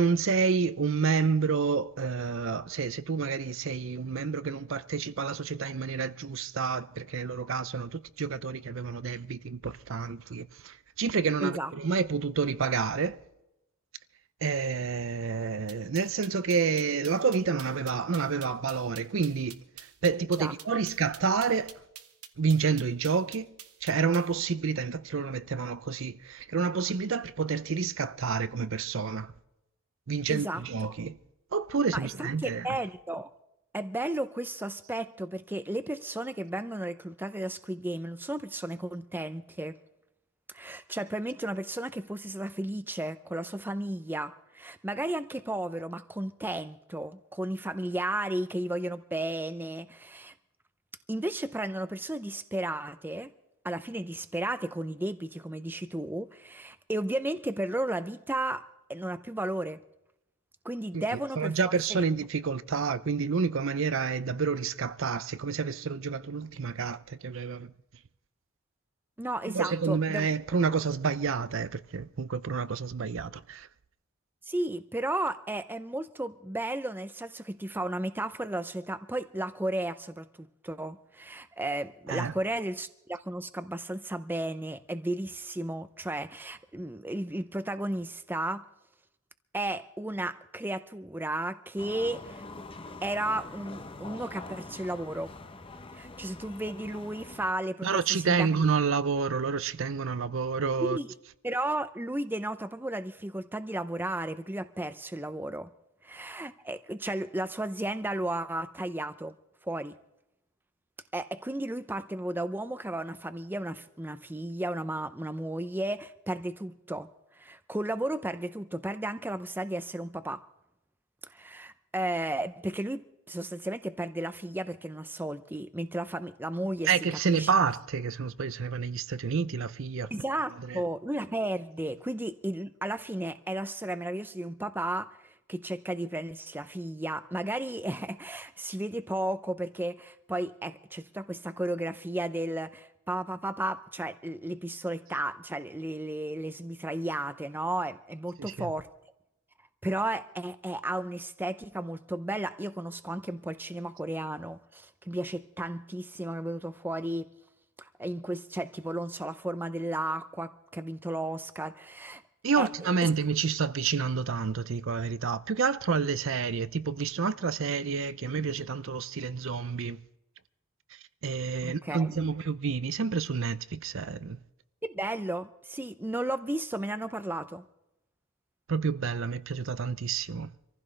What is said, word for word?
non sei un membro, eh, se, se tu magari sei un membro che non partecipa alla società in maniera giusta, perché nel loro caso erano tutti giocatori che avevano debiti importanti, cifre che non avrebbero Esatto. mai potuto ripagare, eh, nel senso che la tua vita non aveva, non aveva valore, quindi pe- ti potevi o Esatto. riscattare vincendo i giochi, cioè era una possibilità, infatti loro la mettevano così, era una possibilità per poterti riscattare come persona, vincendo i Esatto. giochi, oppure Ma infatti è semplicemente... bello, è bello questo aspetto perché le persone che vengono reclutate da Squid Game non sono persone contente. Cioè, probabilmente una persona che fosse stata felice con la sua famiglia, magari anche povero, ma contento, con i familiari che gli vogliono bene. Invece prendono persone disperate, alla fine disperate con i debiti, come dici tu, e ovviamente per loro la vita non ha più valore. Quindi Sì, sì, devono sono per già forza persone in difficoltà, quindi l'unica maniera è davvero riscattarsi, è come se avessero giocato l'ultima carta che avevano. No, Però secondo esatto. me è per una cosa sbagliata, eh, perché comunque è per una cosa sbagliata. Sì, però è, è molto bello nel senso che ti fa una metafora della società, poi la Corea soprattutto. Eh, la Eh, Corea del Sud la conosco abbastanza bene, è verissimo, cioè mm, il, il protagonista è una creatura che era un- uno che ha perso il lavoro. Cioè se tu vedi lui fa le loro proteste ci sindacali. tengono al lavoro, loro ci tengono al lavoro. Sì, però lui denota proprio la difficoltà di lavorare perché lui ha perso il lavoro. Eh, cioè la sua azienda lo ha tagliato fuori. Eh, E quindi lui parte proprio da uomo che aveva una famiglia, una, una figlia, una, ma- una moglie, perde tutto. Col lavoro perde tutto, perde anche la possibilità di essere un papà. Eh, perché lui sostanzialmente perde la figlia perché non ha soldi, mentre la, fami- la moglie È si che se ne capisce. parte, che se non sbaglio se ne va negli Stati Uniti, la figlia col padre. Esatto, lui la perde, quindi il- alla fine è la storia meravigliosa di un papà che cerca di prendersi la figlia, magari eh, si vede poco perché poi eh, c'è tutta questa coreografia del pa pa pa pa, cioè le pistoletta, cioè le, le- le- le smitragliate, no? È, è Sì, molto sì. forte, però è- è- è- ha un'estetica molto bella. Io conosco anche un po' il cinema coreano, che mi piace tantissimo, che è venuto fuori in quest- cioè tipo non so, La forma dell'acqua che ha vinto l'Oscar. Io È- è- ultimamente mi ci sto avvicinando tanto, ti dico la verità, più che altro alle serie, tipo ho visto un'altra serie che a me piace tanto lo stile zombie, e ok, Noi non siamo più vivi, sempre su Netflix, è che bello, sì, non l'ho visto, me ne hanno parlato. proprio bella, mi è piaciuta tantissimo.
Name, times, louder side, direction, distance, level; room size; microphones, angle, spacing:
voice 1, 0.0-13.2 14.4-21.8 22.4-23.5 23.8-29.3 30.1-31.2 31.5-32.7 60.9-61.0 61.4-67.7 69.5-73.7 82.1-82.3 97.8-101.0 126.8-130.1 130.7-130.8 148.4-148.7 162.4-170.0 171.2-174.4 178.7-180.5, right 5 dB, 60° right, 0.5 m, -29 dB
sound 1, 15.7-24.3, right 10 dB, 85° right, 1.2 m, -47 dB
voice 2, 30.3-30.6 31.9-33.3 33.7-39.8 40.5-50.3 51.1-53.3 53.6-58.6 58.9-59.8 60.6-61.5 61.9-62.0 69.2-70.3 74.5-88.6 89.5-92.4 93.0-95.3 95.9-98.5 100.8-101.1 101.4-105.7 106.0-109.4 109.6-110.0 111.1-117.1 117.3-120.4 121.3-126.9 127.3-127.5 130.1-148.9 149.8-157.3 157.8-162.2 162.6-162.7 171.6-172.2 174.8-177.6, right 1 dB, 10° right, 0.5 m, -34 dB
sound 2, 91.8-97.5, left 2 dB, 25° left, 0.8 m, -44 dB
25.5 x 15.0 x 3.3 m
head